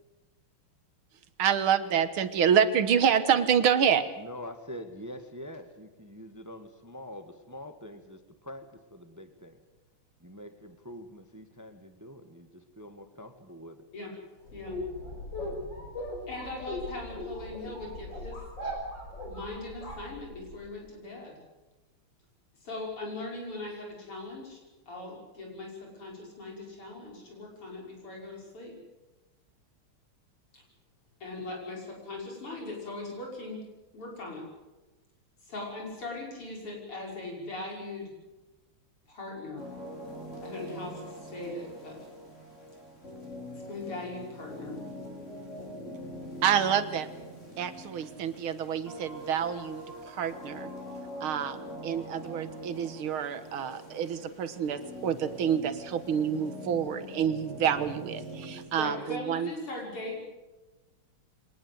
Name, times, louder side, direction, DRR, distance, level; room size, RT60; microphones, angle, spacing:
voice 1, 1.4-4.0 46.4-47.1 47.6-50.7 51.2-59.5, right 8 dB, 75° right, 12 dB, 2.2 m, -27 dB
voice 2, 4.2-9.6 10.2-13.8, left 1 dB, 10° right, 8 dB, 1.4 m, -45 dB
wipe glass window - clean, 14.5-20.7, left 1 dB, 55° left, 5.8 m, -38 dB
voice 3, 16.3-18.4 19.3-21.4 22.6-28.8 30.5-30.6 31.2-33.6 33.9-34.4 35.4-38.1 39.1-39.7 40.4-42.0 43.7-44.8 58.7-60.2, left 2 dB, 85° left, -1 dB, 7.0 m, -40 dB
sound 1, 39.6-58.6, equal, 30° left, 5.7 m, -43 dB
23.5 x 19.5 x 8.0 m, 1.1 s
omnidirectional pair, 2.4 m